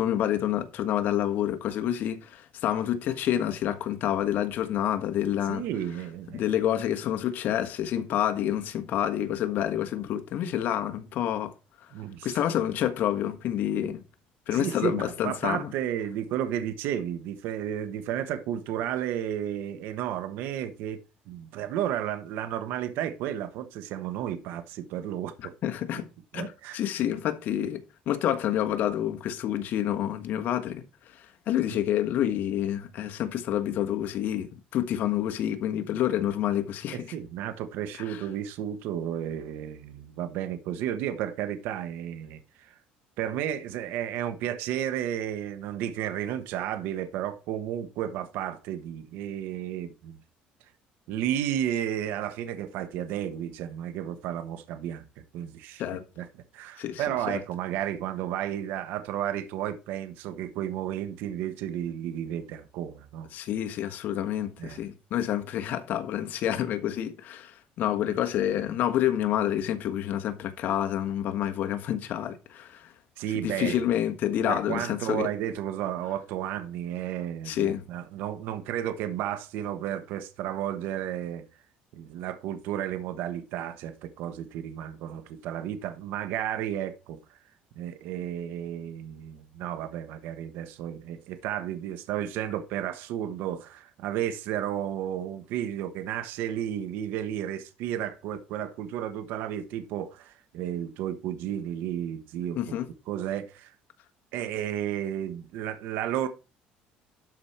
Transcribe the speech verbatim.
mio padre torna- tornava dal lavoro e cose così, stavamo tutti a cena, si raccontava della giornata, della- Sì, eh, delle cose che sono successe, simpatiche, non simpatiche, cose belle, cose brutte. Invece là un po' eh, questa cosa non c'è proprio, quindi per me è sì, stato sì, ma fa abbastanza... parte di quello che dicevi, dif- differenza culturale enorme che per loro la, la normalità è quella, forse siamo noi pazzi per loro. Sì, sì, infatti molte volte abbiamo parlato con questo cugino di mio padre e lui dice che lui è sempre stato abituato così, tutti fanno così, quindi per loro è normale così. Eh sì, nato, cresciuto, vissuto, e va bene così. Oddio, per carità, è- per me se- è, è un piacere, non dico irrinunciabile, però comunque fa parte di... e lì eh, alla fine che fai? Ti adegui, cioè non è che puoi fare la mosca bianca, quindi... Certo, sì, sì, Però ecco, certo. magari quando vai a, a trovare i tuoi, penso che quei momenti invece li, li vivete ancora, no? Sì, sì, assolutamente, Eh, sì. Noi sempre a tavola insieme così. No, quelle cose... No, pure mia madre, ad esempio, cucina sempre a casa, non va mai fuori a mangiare. Sì, beh, Difficilmente, di per rado, nel senso quanto hai che... detto, cosa, otto anni, eh, Sì, boh, no- non, non credo che bastino per, per stravolgere la cultura e le modalità, certe cose ti rimangono tutta la vita. Magari, ecco, eh, eh, no, vabbè, magari adesso è, è tardi, di- stavo dicendo per assurdo, avessero un figlio che nasce lì, vive lì, respira que- quella cultura tutta la vita, tipo eh, i tuoi cugini lì, zio, co- mhm, cos'è? E la, la loro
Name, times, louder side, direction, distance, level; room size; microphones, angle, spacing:
voice 1, 0.0-5.7 6.3-11.5 12.2-14.0 14.5-15.7 25.6-26.1 26.3-26.5 26.7-30.8 31.1-37.1 38.0-38.2 55.8-56.0 56.8-57.4 63.3-72.9 73.4-75.3 77.4-77.8 102.6-102.9, left 11 dB, 60° left, 1.4 m, -28 dB
voice 2, 5.5-6.4 11.9-12.4 14.5-21.0 21.3-25.5 26.3-26.8 36.9-42.8 43.2-50.2 51.1-55.8 56.2-63.3 64.6-64.8 73.2-73.8 74.5-81.4 81.9-87.4 87.8-102.8 103.1-103.7 104.3-106.3, right 10 dB, 75° right, 1.2 m, -32 dB
12.5 x 5.0 x 4.4 m
cardioid pair, 125°, 4 cm